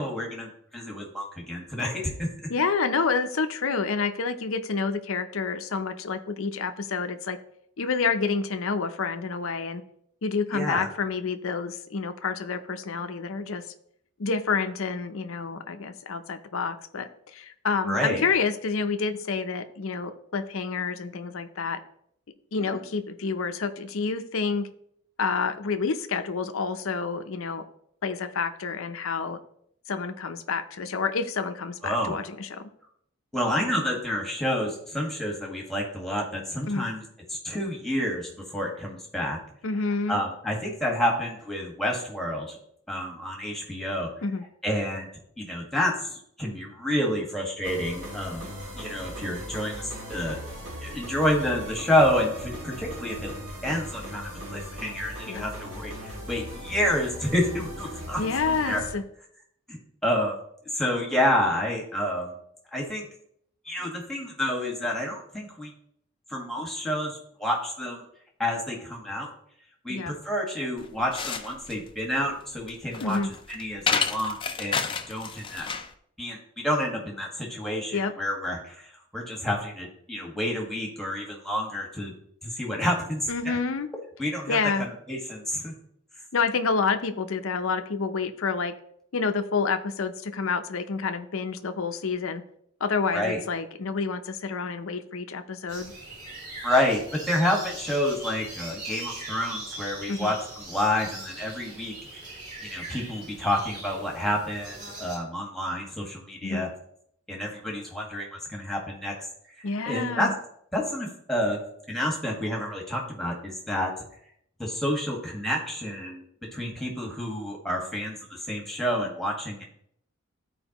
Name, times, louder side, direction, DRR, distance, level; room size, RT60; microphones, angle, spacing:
voice 1, 0.0-2.3 10.5-10.9 17.9-18.2 31.8-32.1 33.3-37.0 37.3-39.4 40.1-42.6 42.9-44.1 44.6-45.1 45.4-50.4 50.8-53.3 53.6-58.2 58.5-58.8 59.7-60.4 60.7-62.3 62.7-63.0 63.6-65.7 66.3-68.0 68.4-69.3 69.8-73.2 73.5-75.7 76.2-82.1 82.4-83.6 84.2-85.7 93.1-93.4 96.6-102.2 102.6-106.7 107.3-109.1 109.6-110.3 110.7-111.6 111.9-113.9 114.6-116.2 116.5-119.6, left 1 dB, ahead, -1 dB, 1.6 m, -29 dB
voice 2, 2.5-7.4 7.8-9.8 10.2-13.6 14.2-21.8 22.5-24.7 25.2-27.6 28.0-29.4 29.9-32.7 36.7-36.9 39.6-40.2 44.2-44.4 55.3-55.4 58.2-59.0 69.9-70.1 73.0-73.3 77.9-78.1 83.3-83.9 84.5-84.8 86.3-88.7 89.1-92.4 92.8-95.9 100.1-100.3 106.4-106.7 109.6-110.3, left 4 dB, 65° left, 8 dB, 0.6 m, -28 dB
sound 1, 47.6-58.9, equal, 60° right, 3.1 m, -38 dB
sound 2, 70.8-75.9, left 5 dB, 20° left, 0.5 m, -30 dB
sound 3, 95.7-105.2, right 2 dB, 35° right, 2.6 m, -40 dB
13.5 x 4.7 x 3.0 m, 0.69 s
head